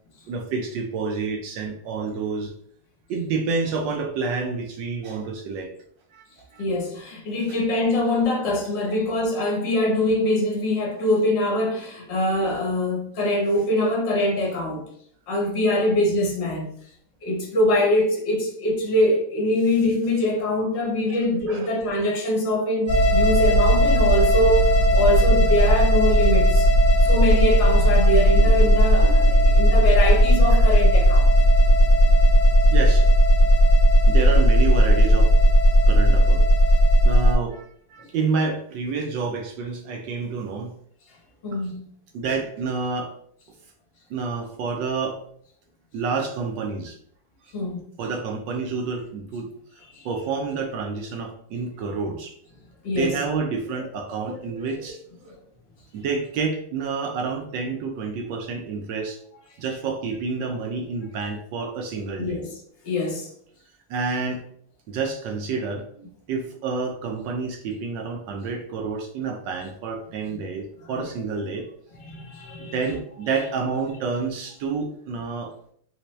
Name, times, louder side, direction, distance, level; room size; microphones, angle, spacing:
voice 1, 0.3-2.5 3.1-5.7 6.1-6.2 6.5-6.6 7.5-7.6 8.9-9.0 12.1-12.3 21.1-21.2 21.5-21.7 27.0-27.1 30.5-30.7 32.7-33.1 34.0-35.3 35.9-36.4 37.0-37.6 37.9-40.7 41.5-41.6 42.1-43.1 44.1-45.2 45.9-47.0 48.0-49.5 50.0-52.3 53.0-55.0 55.9-59.2 59.6-62.4 63.9-64.4 64.9-71.7 72.6-75.5, right 4 dB, 75° right, 1.1 m, -29 dB
voice 2, 6.6-14.9 15.3-16.7 17.2-26.7 27.0-31.3 41.4-41.8 47.5-47.8 49.9-50.1 52.8-53.1 54.2-54.7 55.2-55.3 62.2-62.5 62.8-63.3 70.3-70.4 72.0-72.8, left 1 dB, 70° left, 1.4 m, -23 dB
sound 1, 22.9-37.3, equal, 15° left, 0.5 m, -16 dB
4.1 x 2.2 x 3.0 m
omnidirectional pair, 2.2 m